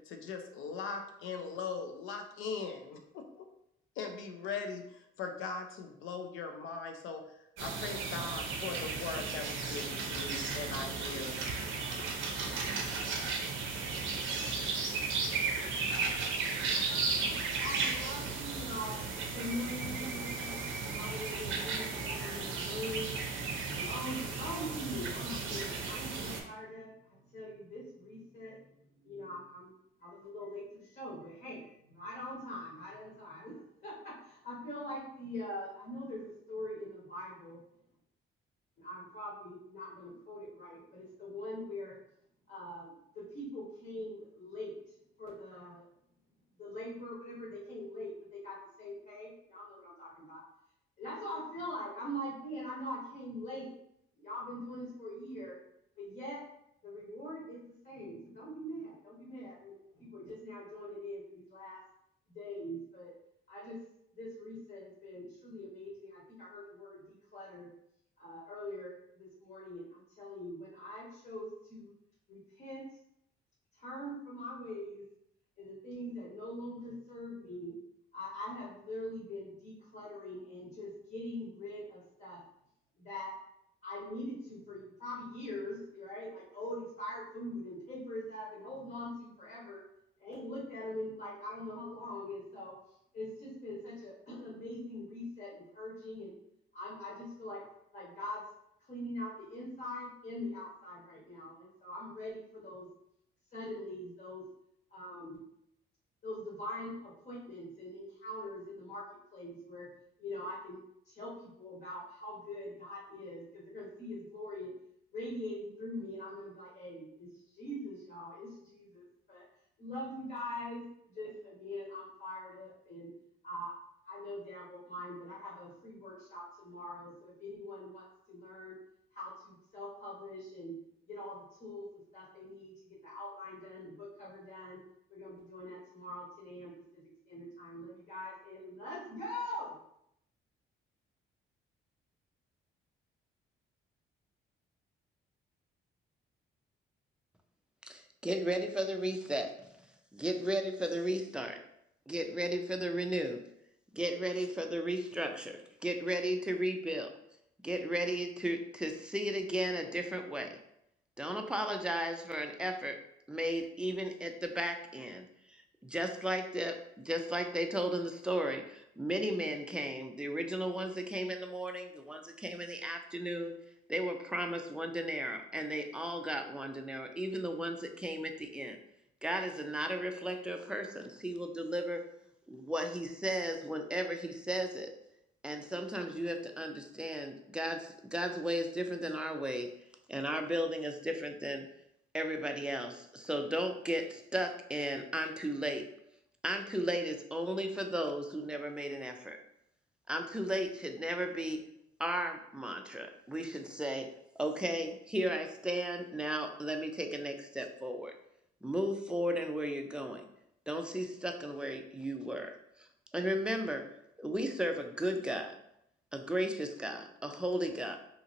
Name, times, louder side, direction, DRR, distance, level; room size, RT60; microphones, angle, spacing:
voice 1, 0.0-3.5 4.0-7.2 7.6-12.2, left 5 dB, 85° left, 5 dB, 0.5 m, -40 dB
sound 1, 7.6-26.4, right 4 dB, 80° right, 0.5 m, -35 dB
voice 2, 17.3-19.0 19.3-28.6 28.9-29.7 30.0-37.6 38.8-42.0 42.5-44.7 45.2-45.8 46.6-50.4 51.0-53.7 54.2-55.6 56.0-56.4 56.8-61.8 62.3-63.1 63.5-63.8 64.1-67.7 68.2-71.9 72.3-72.8 73.8-75.0 75.6-77.7 78.1-82.4 83.0-83.4 83.8-89.8 90.2-92.7 93.1-96.3 96.7-98.4 98.9-102.9 103.5-104.5 104.9-105.4 106.2-109.0 109.3-109.9 110.2-114.7 115.1-119.4 119.8-123.1 123.4-123.7 124.0-128.7 129.1-130.7 131.1-131.9 132.1-134.8 135.1-139.8, left 1 dB, 50° left, -7 dB, 1.2 m, -43 dB
voice 3, 147.8-149.5 150.1-151.6 152.1-153.4 153.9-157.1 157.6-160.6 161.2-163.0 163.3-173.5 173.9-178.8 179.2-182.0 182.5-184.9 185.4-189.7 190.1-191.6 192.1-195.8 196.4-199.4 200.1-201.6 202.0-204.1 204.4-208.1 208.6-210.2 210.7-212.9 213.1-213.9 214.2-215.5 216.1-218.0, equal, 5° right, 4 dB, 0.3 m, -35 dB
2.8 x 2.8 x 2.6 m, 0.77 s
cardioid pair, 90°, 20 cm